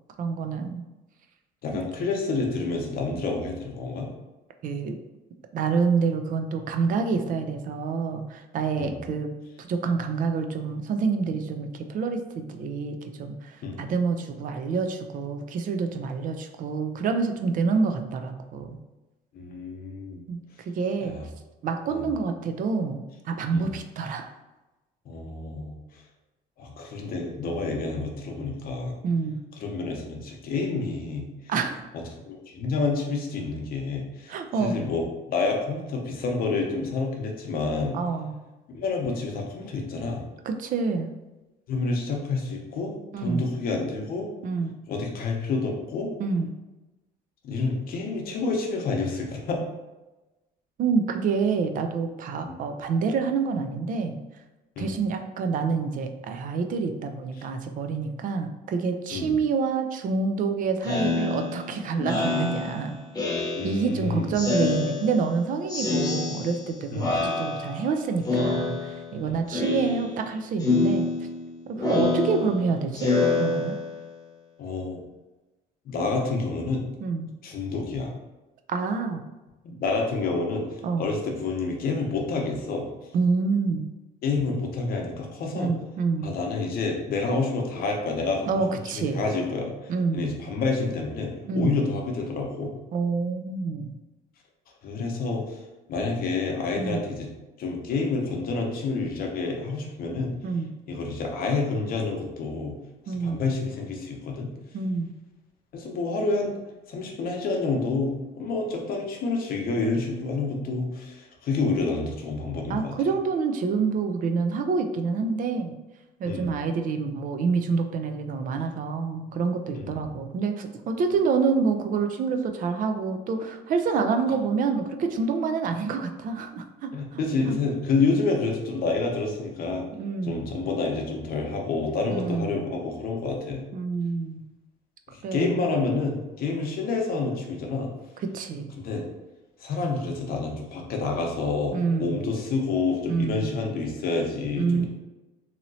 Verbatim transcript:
그런 거는 약간 클래스를 들으면서 남들하고 해야 되는 건가? 그 나름대로 그건 또 감각이 있어야 돼서 나의 그 부족한 감각을 좀 선생님들이 좀 이렇게 플로리스트들이 이렇게 좀 음. 다듬어주고 알려주고 기술도 좀 알려주고 그러면서 좀 느는 것 같더라고. 음. 음, 그게 야. 막 꽂는 어. 것 같아도 다 방법이 음. 있더라. 어. 아, 그런데 너가 얘기하는 거 들어보니까 음. 그런 면에서는 진짜 게임이 어떻게 보면 굉장한 취미일 수도 있는 게 사실 어, 뭐 나야 컴퓨터 비싼 거를 좀 사놓긴 했지만 어, 웬만하면 뭐 집에 다 컴퓨터 있잖아. 그치. 그러면 시작할 수 있고 음, 돈도 크게 안 들고 음, 어디 갈 필요도 없고 음. 이런 게임이 최고의 취미가 아니었을까? 음, 그게 나도 바, 음. 어, 반대를 하는 건 아닌데 음. 대신 약간 나는 이제 아이들이 있다 보니까 아직 어리니까 그게 음. 취미와 중독의 사이를 어떻게 갈라놓느냐 이게 좀 음. 걱정이 되긴 해. 근데 너는 성인이고 어렸을 때도 그걸 구체적으로 잘 해왔으니까 이거나 취미예요 딱 할 수 있는데 그럼 어떻게 그럼 해야 되지? 그런 거는? 어, 나 같은 경우는 음. 중독이야. 아, 나 같은 경우는 어, 어렸을 때 부모님이 게임을 못 하게 했어. 음, 게임을 못 하게 하니까 커서 음, 음. 아 나는 이제 내가 하고 싶은 거 다 할 거야. 내가 갖고 어, 싶은 취미 다 그치. 가질 거야. 근데 음, 이제 반발심 때문에 음, 오히려 더 하게 되더라고. 오, 그래서 만약에 음, 아이들한테 이제 좀 게임을 건전한 취미를 유지하게 하고 싶으면은 음, 이걸 이제 아예 금지하는 것도 사실 음, 반발심이 생길 수 있거든. 음. 그래서 뭐 하루에 한 삼십 분, 한 시간 정도 뭐 적당히 취미로 즐겨 이런 식으로 하는 것도 그게 오히려 나는 더 좋은 방법인 아, 것 그 같아. 정도는 지금도 우리는 하고 있기는 한데, 요즘 음. 아이들이 뭐 이미 중독된 애들이 너무 많아서 그런 것도 음. 있더라고. 근데 어쨌든 너는 뭐 그거를 취미로서 잘 하고 또 헬스 나가는 거 보면 그렇게 중독만은 아닌 것 같아. 그치. 사- 그 요즘에 그래도 좀 나이가 들었으니까 음, 좀 전보다 이제 좀 덜 하고 다른 것도 음, 하려고 하고 그런 것 같아. 음, 그래. 게임만 하면은 게임은 실내에서 하는 취미잖아. 그치. 근데 사람이 그래서 나는 좀 밖에 나가서 음, 몸도 쓰고 좀 이런 음, 시간도 있어야지 좀 음.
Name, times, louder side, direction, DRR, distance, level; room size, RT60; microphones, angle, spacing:
voice 1, 0.2-0.8 4.6-5.0 5.5-18.8 20.3-21.2 21.6-23.0 23.3-24.3 29.0-29.4 31.5-31.8 34.3-34.7 37.9-38.4 40.4-41.1 43.1-43.5 44.4-44.7 46.2-46.5 50.8-54.2 54.8-63.0 63.2-71.1 71.8-73.1 73.4-73.8 77.0-77.3 78.7-79.2 80.8-81.1 83.1-83.9 85.5-86.3 88.5-89.2 89.9-90.3 91.5-91.8 92.9-93.9 96.8-97.0 100.4-100.7 103.1-103.4 104.7-105.1 112.7-115.7 116.2-127.2 127.5-127.6 130.0-130.4 132.1-132.7 133.7-134.5 135.2-135.7 138.2-138.7 141.7-142.2 143.1-143.6 144.6-144.9, right 5 dB, 50° right, 6 dB, 0.4 m, -27 dB
voice 2, 1.6-4.1 8.8-9.0 13.6-13.8 19.3-20.2 21.0-21.3 21.9-22.1 23.5-23.7 25.1-25.7 26.6-28.9 29.6-31.3 31.9-35.0 35.3-38.0 38.7-40.2 41.7-42.9 43.2-44.3 44.9-46.1 47.4-49.6 52.5-52.6 54.8-54.9 57.4-57.5 59.1-59.3 63.5-64.3 66.9-67.2 69.2-69.3 74.6-75.0 75.9-76.9 77.4-78.1 79.8-82.9 84.2-85.7 86.2-88.5 88.9-92.8 94.8-95.6 95.9-97.3 97.6-100.3 100.9-102.8 103.0-104.5 105.7-106.5 106.9-112.9 116.2-116.5 119.7-120.0 126.9-129.9 130.2-133.6 135.1-137.9 138.8-139.0 139.6-144.9, left 3 dB, 60° left, 1 dB, 0.7 m, -28 dB
Speech synthesizer, 60.8-64.0 64.3-65.4 65.7-66.7 67.0-67.9 68.3-69.2 69.5-70.3 70.6-74.1, left 3 dB, 20° left, 0.8 m, -27 dB
3.0 x 2.7 x 2.6 m, 1.1 s
cardioid pair, 110°, 17 cm